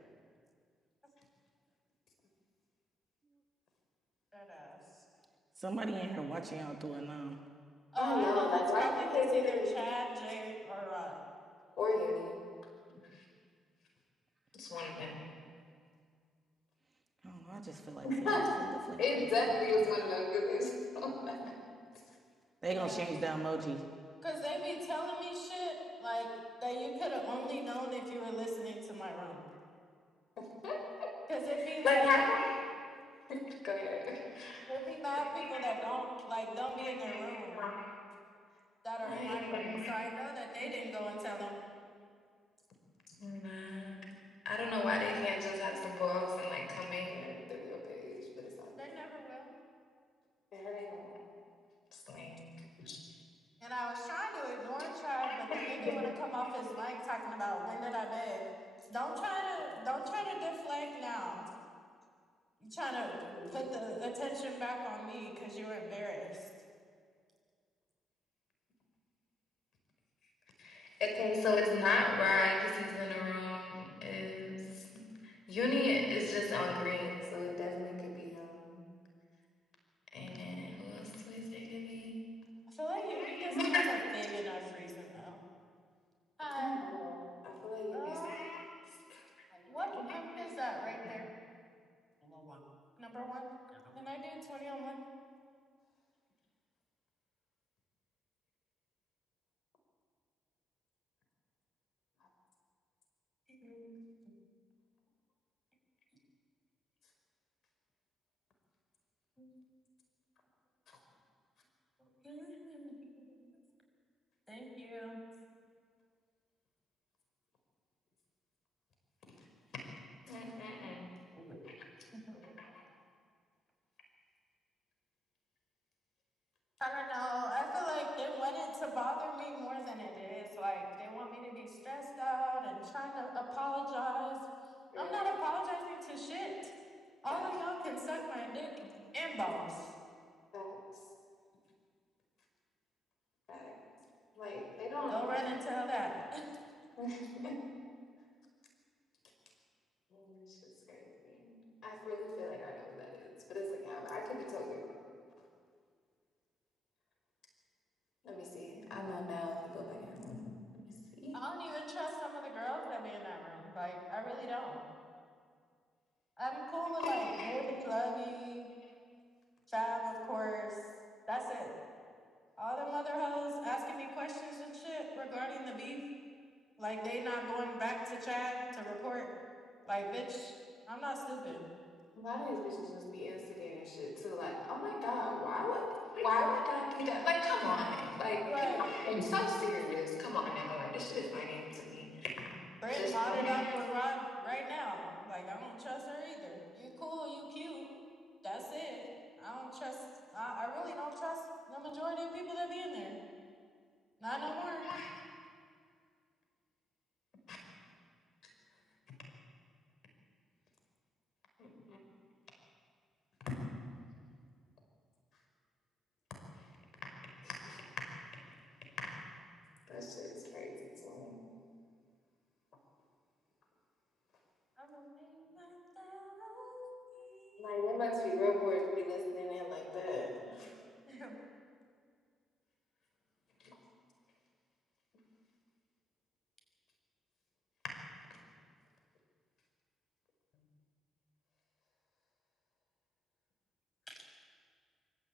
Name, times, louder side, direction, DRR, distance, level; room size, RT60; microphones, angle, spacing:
voice 1, 4.3-5.0 7.9-11.2 22.7-23.1 24.2-26.3 26.6-29.4 31.3-32.1 34.7-37.6 38.8-41.6 48.7-49.5 53.6-58.4 58.9-61.5 62.6-66.5 82.7-85.4 86.4-86.8 87.9-88.5 89.5-91.3 92.2-92.6 93.0-95.0 103.5-104.3 109.4-109.5 112.2-113.5 114.5-115.2 121.3-121.6 122.1-122.6 126.8-134.4 135.0-136.7 137.2-138.7 139.1-139.9 145.1-146.5 161.3-164.8 166.4-168.7 169.7-170.8 171.3-171.7 172.6-176.0 176.8-179.3 179.8-180.5 180.9-181.6 188.4-188.9 192.8-197.9 198.4-199.0 199.4-199.9 200.3-201.4 201.7-203.2 204.2-204.9 224.8-227.7 228.5-228.6 228.9-229.0 231.1-231.4 244.1-244.2, equal, 10° left, 2 dB, 6.2 m, -40 dB
voice 2, 5.6-7.5 17.2-19.9 22.6-23.8, right 3 dB, 25° right, 2 dB, 2.1 m, -40 dB
voice 3, 8.0-9.7 11.8-12.4 13.1-13.2 14.5-15.2 18.0-18.5 19.0-21.4 22.7-22.8 30.4-31.1 31.8-32.6 33.3-34.7 35.5-35.7 36.8-37.2 37.5-38.0 39.0-39.9 40.6-40.7 43.2-44.0 44.4-48.7 50.5-51.2 51.9-53.0 55.2-55.9 63.4-63.5 70.6-78.8 80.1-82.2 83.1-83.9 86.6-88.6 89.1-89.3 89.9-90.0 120.3-121.1 121.6-121.7 122.6-122.8 134.9-135.2 137.3-137.5 140.5-140.8 143.5-143.8 144.4-145.4 147.0-147.6 150.1-150.6 150.9-154.9 158.2-160.9 161.1-161.4 167.0-167.5 182.2-185.9 186.1-192.3 192.9-193.7 204.8-205.1 207.5-207.6 211.6-212.0 213.5-213.6 217.4-217.8 219.9-220.8 221.0-221.4 227.6-230.7 233.6-233.8, left 3 dB, 65° left, 3 dB, 5.0 m, -36 dB
24.0 x 15.0 x 8.8 m, 2.1 s
cardioid pair, 90°, 0 cm